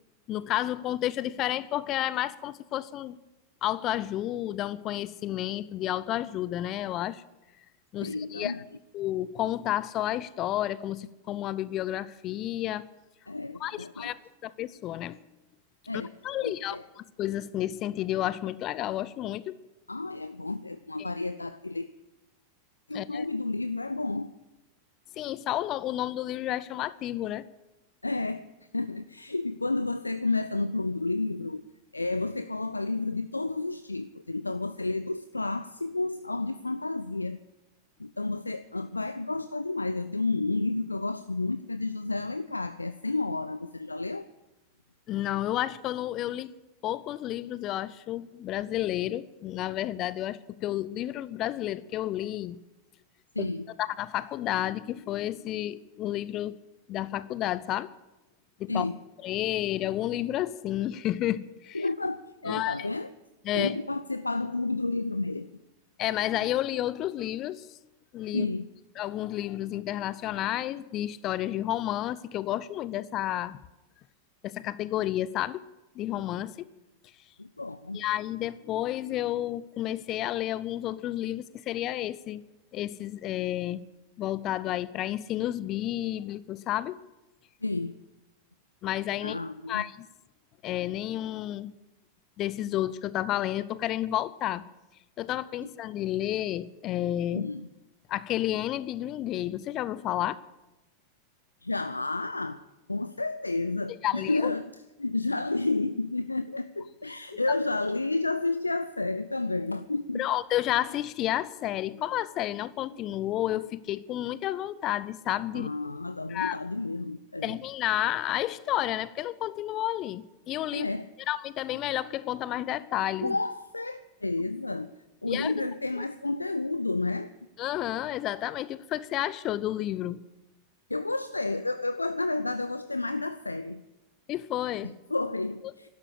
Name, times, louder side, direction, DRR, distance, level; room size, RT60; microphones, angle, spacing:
voice 1, 0.3-3.2 3.6-7.2 7.9-8.6 8.9-12.8 13.6-15.2 15.9-19.6 21.0-21.1 22.9-23.2 25.2-27.5 45.1-46.5 46.8-52.6 53.4-53.5 53.8-56.6 56.9-57.9 58.6-58.9 59.2-61.9 62.5-62.9 63.4-63.8 66.0-67.7 68.1-68.5 69.0-73.6 74.4-75.6 75.9-76.7 77.9-82.4 82.7-83.8 84.2-87.0 88.8-89.4 89.7-90.1 90.6-91.7 92.4-94.7 95.2-97.5 98.1-100.4 104.0-104.5 110.2-115.7 116.3-116.6 117.4-120.9 121.3-123.4 125.3-125.5 126.0-126.1 127.6-130.2 134.3-134.9, left 13 dB, 35° left, 18 dB, 0.5 m, -31 dB
voice 2, 8.0-8.6 13.3-14.1 15.9-16.1 16.4-16.8 19.9-21.9 22.9-24.3 28.0-28.4 28.7-31.6 31.9-37.4 38.0-44.3 53.3-53.7 58.7-59.0 61.7-63.1 63.5-65.6 68.3-68.7 77.4-78.0 87.6-88.0 89.2-89.8 95.6-95.7 97.3-97.7 101.6-110.3 115.5-117.6 120.7-121.1 123.2-124.9 125.2-127.3 130.9-133.8 134.8-135.9, left 3 dB, 80° left, 13 dB, 0.4 m, -31 dB
12.5 x 11.5 x 8.5 m, 1.0 s
figure-of-eight pair, 90°, 0 cm